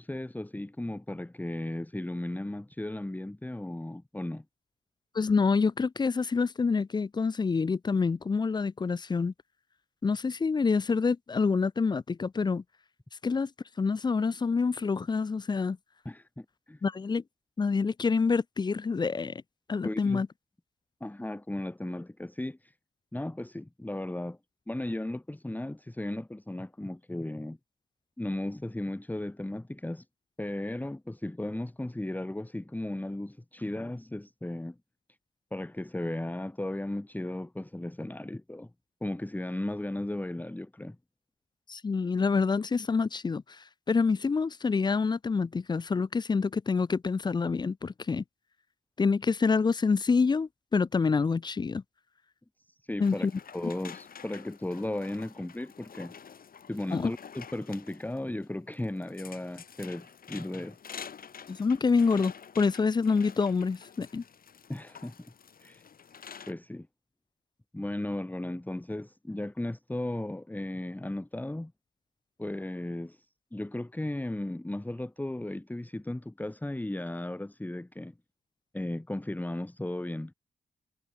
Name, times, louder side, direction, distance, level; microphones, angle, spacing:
voice 1, 0.0-4.4 16.0-16.8 19.8-20.2 21.0-22.7 23.1-24.4 24.7-27.6 28.2-30.0 30.4-34.8 35.5-38.7 39.0-41.0 52.7-53.3 53.5-56.1 56.7-60.8 64.7-65.1 65.6-65.8 66.5-66.9 67.7-71.7 72.4-73.3 73.5-78.1 78.7-80.3, left 1 dB, 10° left, 1.4 m, -35 dB
voice 2, 5.1-9.3 10.0-12.6 13.2-13.5 13.8-15.8 16.8-17.2 17.6-19.4 19.7-20.3 41.7-43.4 43.9-48.2 49.0-51.8 53.0-53.3 56.9-57.1 61.5-64.2, left 4 dB, 25° left, 0.4 m, -27 dB
sound 1, 53.0-66.5, left 7 dB, 65° left, 2.4 m, -48 dB
cardioid pair, 65°, 16 cm